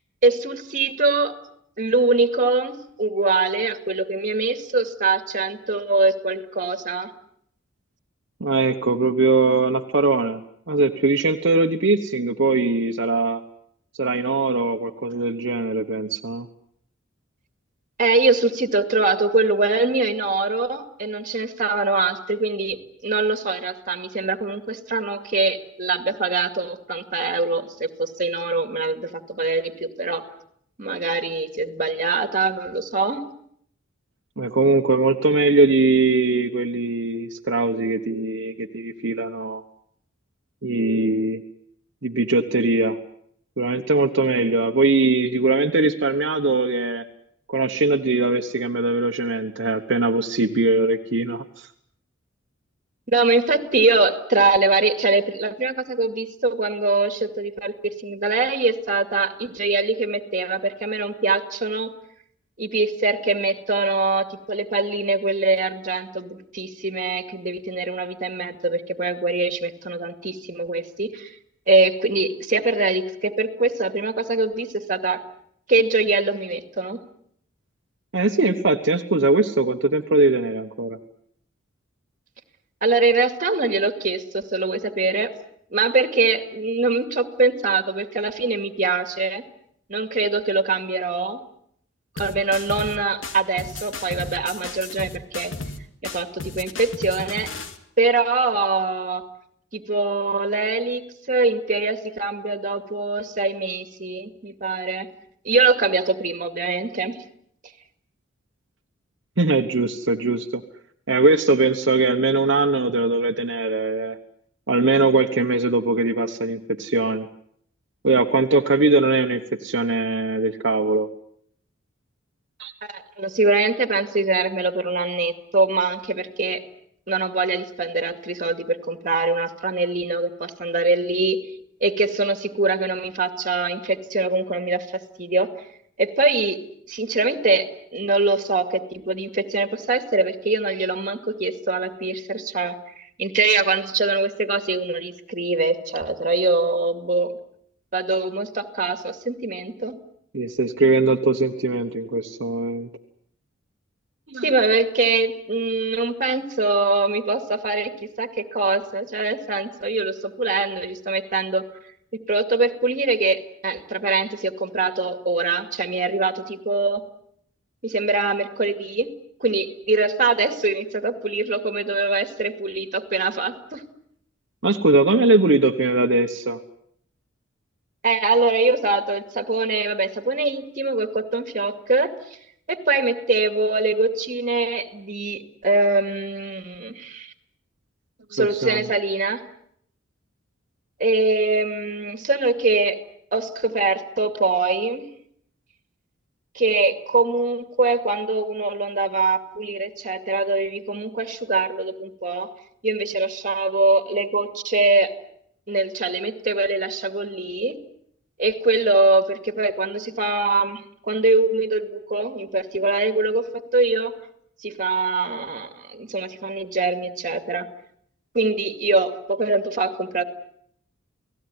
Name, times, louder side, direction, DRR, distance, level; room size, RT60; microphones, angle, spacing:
voice 1, 0.2-1.4 1.8-7.1 18.0-30.2 30.8-33.2 53.1-61.9 62.6-71.3 71.7-75.2 75.7-77.0 82.8-85.3 85.7-89.4 89.9-91.4 92.2-95.5 96.0-97.5 98.0-99.2 99.7-101.0 101.3-105.1 105.4-107.2 122.8-126.6 127.1-131.4 131.8-134.9 135.2-135.5 136.0-136.6 136.9-147.3 147.9-150.0 154.4-157.9 158.2-161.6 162.3-167.0 167.8-169.1 169.4-173.8 178.0-182.1 182.7-187.3 188.3-189.4 191.0-193.0 193.3-195.0 196.5-202.5 202.8-205.1 205.7-207.8 208.4-213.4 213.7-214.1 214.6-217.7 218.3-220.2, right 3 dB, 45° right, 8 dB, 2.3 m, -23 dB
voice 2, 8.4-10.4 10.7-13.4 14.0-16.5 34.4-39.6 40.6-41.4 42.0-43.0 43.6-47.0 47.5-51.7 78.1-81.0 109.4-110.6 111.1-114.2 114.7-117.3 118.0-121.1 122.6-122.7 150.3-152.9 154.3-154.5 174.6-176.6 188.4-188.9, right 3 dB, 65° right, 3 dB, 1.2 m, -20 dB
sound 1, 92.2-93.0 93.2-95.8 96.0-97.8, left 3 dB, 80° left, 2.9 m, -34 dB
29.0 x 18.5 x 9.6 m, 0.69 s
head